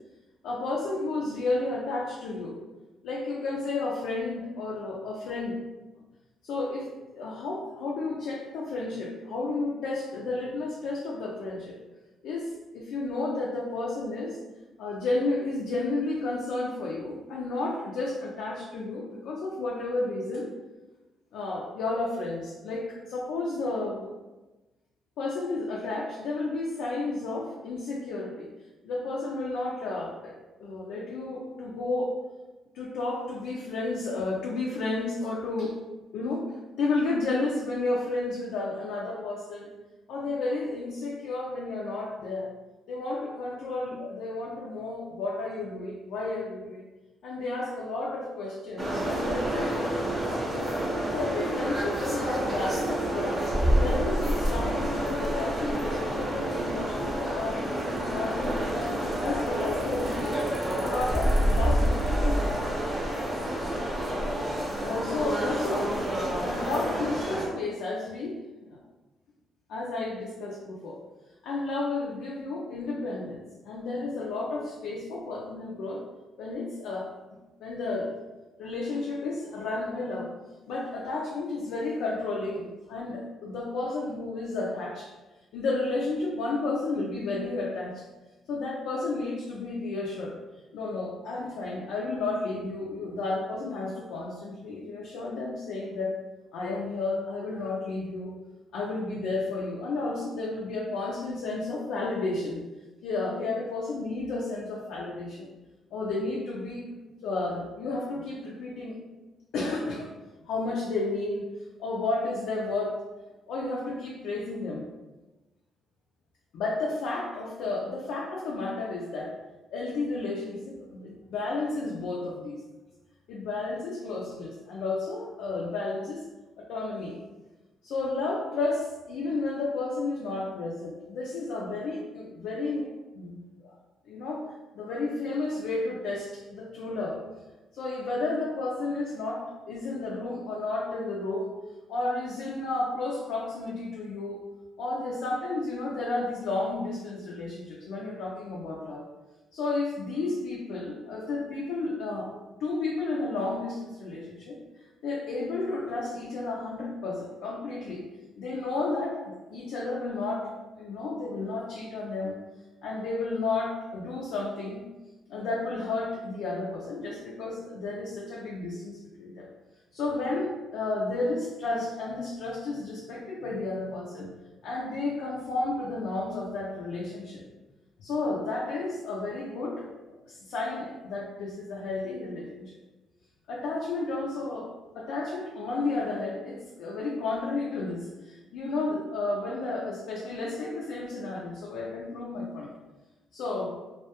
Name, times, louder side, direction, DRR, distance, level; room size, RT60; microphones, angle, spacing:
voice 1, 0.4-2.6 3.0-5.6 6.4-11.7 12.2-14.4 14.8-20.5 21.3-24.1 25.2-28.5 28.8-30.3 30.6-32.2 32.7-35.7 36.1-36.4 36.8-39.7 40.1-42.5 42.9-46.9 47.2-50.2 50.5-53.4 53.8-57.6 57.9-60.4 60.8-62.6 64.8-66.0 66.4-68.4 68.7-68.8 69.7-71.0 71.4-76.0 76.4-78.1 78.6-80.3 80.7-85.1 85.5-88.0 88.5-90.4 90.7-96.1 96.5-98.3 98.7-102.6 103.0-105.5 105.9-106.8 107.2-109.0 109.5-110.1 110.5-111.4 111.8-113.0 113.5-114.8 116.5-119.3 119.7-122.6 123.3-126.3 126.6-127.2 127.8-133.7 134.1-134.4 134.7-137.2 137.7-141.5 141.9-144.4 144.8-149.1 149.5-152.3 152.6-154.6 155.0-158.1 158.4-160.5 160.8-162.4 162.8-164.8 165.3-169.5 169.9-174.3 174.6-177.4 178.0-179.9 180.3-182.7 183.5-184.7 184.9-192.7 193.3-193.8, left 3 dB, 85° left, -3 dB, 0.4 m, -32 dB
sound 1, 48.8-67.5, right 1 dB, 25° right, 0.7 m, -28 dB
2.3 x 2.1 x 2.8 m, 1.1 s
cardioid pair, 90°, 0 cm